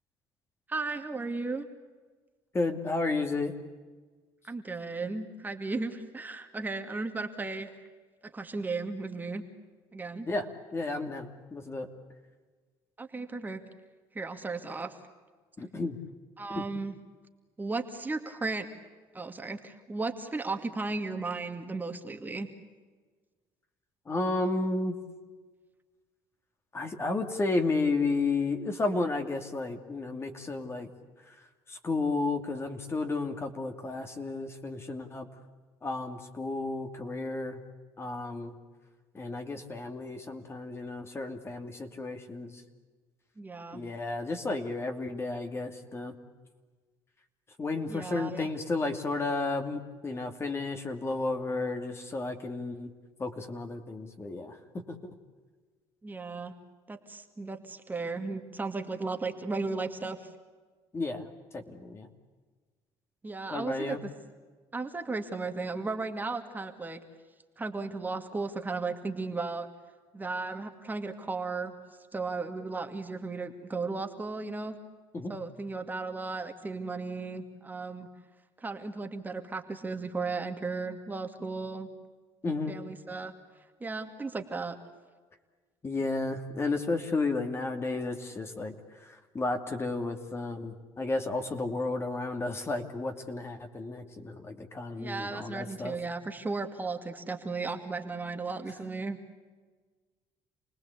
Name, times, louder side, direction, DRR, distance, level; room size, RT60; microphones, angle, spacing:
voice 1, 0.7-1.7 4.4-7.7 8.3-9.4 9.9-10.3 13.0-13.6 14.1-15.0 16.4-16.9 17.6-18.7 19.1-22.5 43.4-43.8 47.9-48.5 56.0-56.5 56.9-60.3 63.2-64.1 64.7-67.0 67.6-69.7 70.1-71.7 72.1-74.8 75.3-78.1 78.6-81.9 82.7-83.3 83.8-84.8 95.0-99.2, right 3 dB, 20° right, 5 dB, 2.3 m, -35 dB
voice 2, 2.5-3.5 10.3-10.5 10.7-11.9 15.6-16.0 16.5-16.6 24.1-25.0 26.7-30.9 31.3-35.3 35.8-37.6 38.0-38.5 39.1-42.6 43.7-46.1 47.6-52.9 53.2-54.6 54.9-55.0 60.9-61.3 61.5-62.1 63.5-64.0 75.1-75.4 82.4-82.7 85.8-96.0, left 3 dB, 25° left, 6 dB, 2.7 m, -32 dB
28.5 x 19.5 x 8.5 m, 1.4 s
cardioid pair, 100°, 9 cm